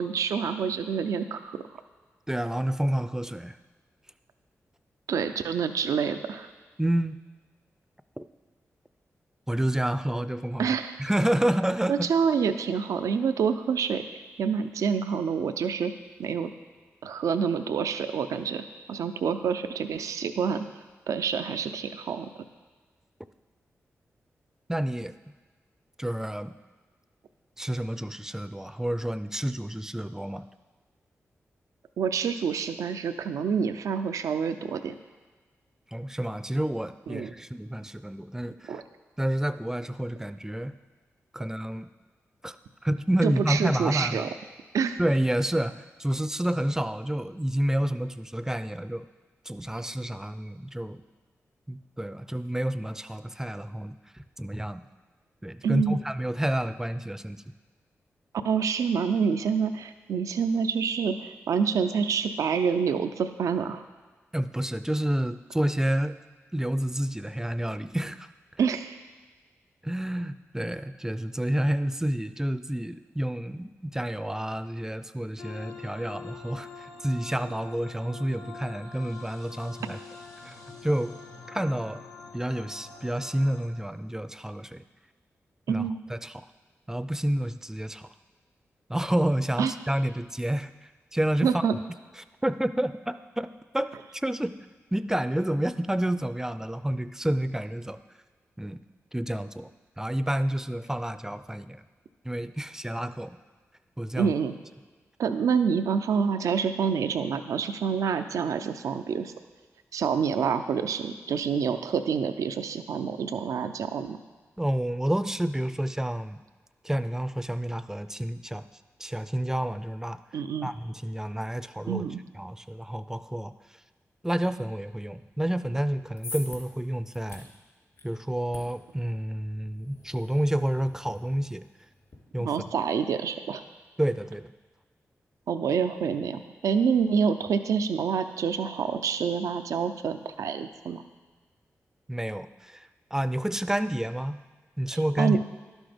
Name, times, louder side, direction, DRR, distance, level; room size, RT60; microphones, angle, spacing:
voice 1, 0.0-1.6 5.1-6.5 10.6-10.9 11.9-15.9 16.2-16.5 17.0-20.7 21.1-22.3 32.0-35.0 37.1-37.3 38.7-38.8 43.2-44.3 44.7-45.0 55.6-56.0 58.4-63.8 68.6-69.0 85.7-86.0 89.6-89.7 91.4-91.7 104.2-104.5 105.2-109.3 109.9-114.2 120.3-120.7 121.9-122.2 132.4-133.6 135.5-141.0 145.2-145.4, right 6 dB, 85° right, 9 dB, 0.5 m, -27 dB
voice 2, 2.3-3.6 6.8-7.2 8.2-8.3 9.5-12.1 24.7-25.1 26.0-26.5 27.6-30.5 35.9-38.8 39.2-40.8 41.3-41.9 42.4-42.6 42.8-44.3 45.0-49.1 49.5-51.0 51.7-54.8 55.4-57.4 64.3-66.2 66.5-68.3 69.8-80.0 80.4-80.6 80.8-81.1 81.5-82.0 82.3-84.8 85.7-85.8 86.1-86.4 86.9-88.1 88.9-91.6 92.2-93.5 93.7-94.6 94.9-98.0 98.6-98.8 99.1-99.7 100.0-101.8 102.2-103.4 104.0-104.3 114.6-116.4 116.8-118.7 119.0-120.2 120.6-122.0 122.4-123.5 124.2-127.5 128.0-131.6 132.3-132.5 134.0-134.5 142.1-144.4 144.8-145.4, right 1 dB, 10° right, 12 dB, 0.5 m, -29 dB
sound 1, 75.4-83.7, left 4 dB, 85° left, 1.1 m, -45 dB
sound 2, 125.8-132.2, left 2 dB, 60° left, 3.2 m, -47 dB
11.5 x 6.2 x 5.1 m, 1.3 s
cardioid pair, 50°, 5 cm